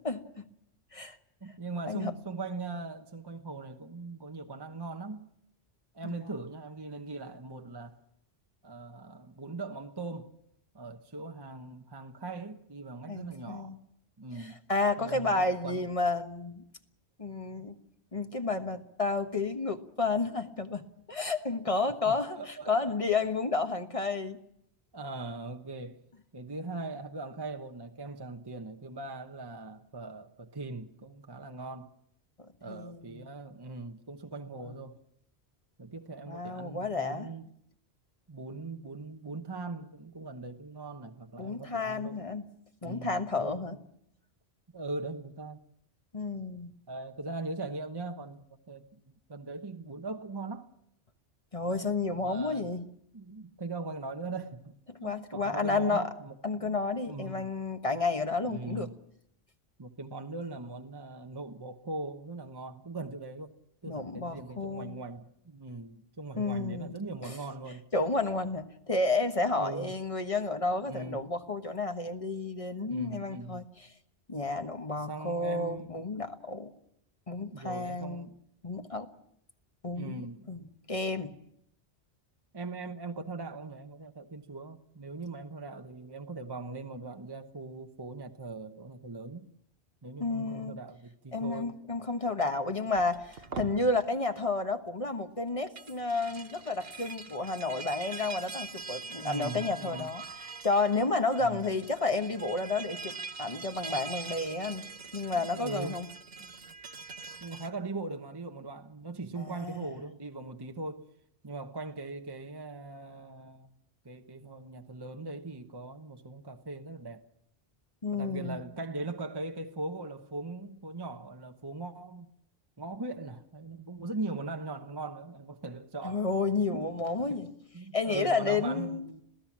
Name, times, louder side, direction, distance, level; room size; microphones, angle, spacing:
voice 1, 0.0-0.4 0.9-1.2 1.9-2.1 6.0-6.2 13.1-13.8 14.4-16.6 17.2-17.8 18.1-24.4 32.4-33.2 34.6-34.7 36.3-37.3 41.4-42.5 42.8-43.8 46.1-46.7 51.5-52.9 54.9-56.1 56.4-58.9 63.9-64.9 66.3-66.9 67.2-67.3 67.9-73.6 74.3-76.7 77.3-78.3 78.6-79.1 79.8-81.3 90.2-90.8 91.3-103.1 103.4-104.8 105.1-106.1 109.4-109.9 118.0-118.6 126.0-127.5 127.9-129.1, left 3 dB, 30° left, 1.3 m, -31 dB
voice 2, 1.4-5.3 5.9-8.0 8.6-10.3 10.7-13.8 14.2-14.6 15.0-15.9 17.6-17.7 21.7-21.8 22.1-22.9 24.9-26.1 26.3-31.9 32.6-35.0 35.8-37.5 38.3-42.4 42.8-43.6 44.7-45.6 46.9-50.7 51.6-52.7 53.1-56.7 57.1-57.5 58.4-59.0 59.8-63.5 63.8-67.9 69.6-69.9 70.8-71.2 72.8-73.6 75.1-76.0 77.5-78.4 79.9-80.5 82.5-89.5 90.0-91.7 93.5-93.9 99.1-100.1 101.4-101.7 105.3-106.0 106.4-106.5 107.4-111.1 111.4-113.7 114.0-117.2 118.1-122.3 122.8-126.2 126.6-126.8 127.3-127.4 127.7-129.2, right 3 dB, 25° right, 1.0 m, -40 dB
sound 1, 92.9-93.8 95.6-107.7, right 4 dB, 65° right, 1.4 m, -43 dB
27.0 x 17.0 x 7.4 m
omnidirectional pair, 1.1 m